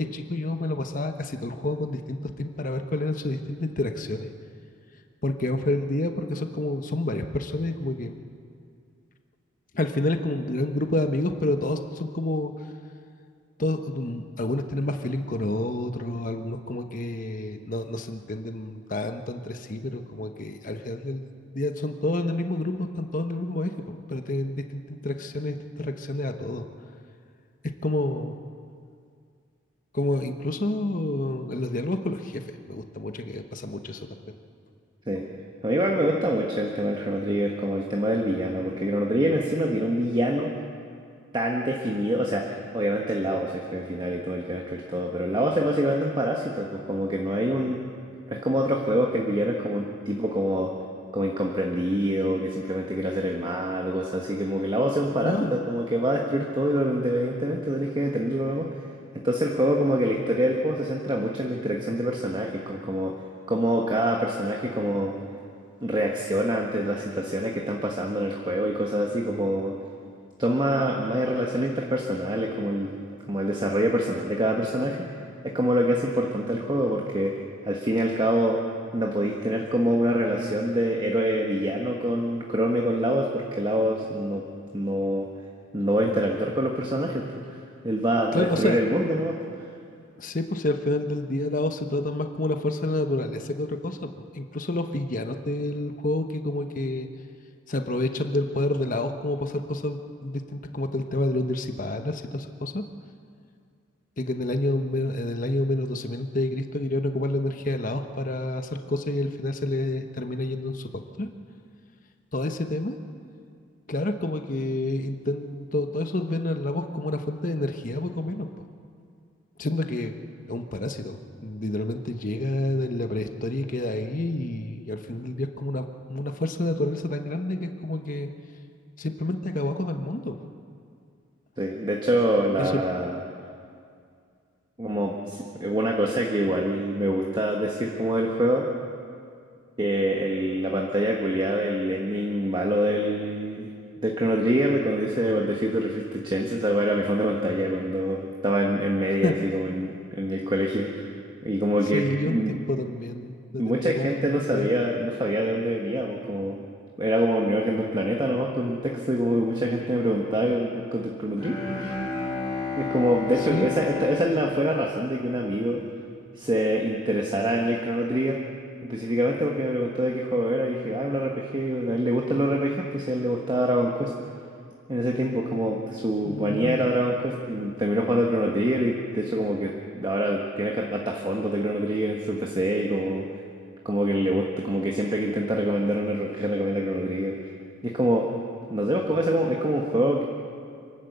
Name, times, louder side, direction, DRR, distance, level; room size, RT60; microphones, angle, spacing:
voice 1, 0.0-4.3 5.2-8.2 9.7-12.5 13.6-21.3 21.5-26.7 27.8-28.3 29.9-34.4 55.2-55.6 88.3-88.8 90.2-97.1 97.7-102.8 104.2-111.3 112.3-113.0 113.9-118.5 119.6-120.1 120.5-128.3 129.0-130.4 132.6-132.8 149.2-149.3 151.9-154.7 163.5-163.7 176.2-176.9, left 1 dB, 40° left, 6 dB, 1.0 m, -29 dB
voice 2, 35.6-40.5 41.3-47.8 48.3-50.7 51.1-58.9 59.1-63.2 63.5-65.2 65.8-69.7 70.4-73.0 73.3-75.1 75.4-77.4 77.6-78.6 78.9-84.4 84.7-85.3 85.7-89.7 131.6-133.2 134.8-138.7 139.8-143.7 144.0-151.1 151.4-152.6 153.6-156.6 157.0-162.0 162.8-165.8 166.3-168.4 168.8-174.1 174.9-183.3 183.8-187.5 187.8-188.3 188.7-190.2, equal, 20° right, 0 dB, 1.4 m, -25 dB
Bowed string instrument, 161.4-165.7, left 3 dB, 20° left, 4.8 m, -32 dB
26.0 x 12.5 x 8.1 m, 2.3 s
head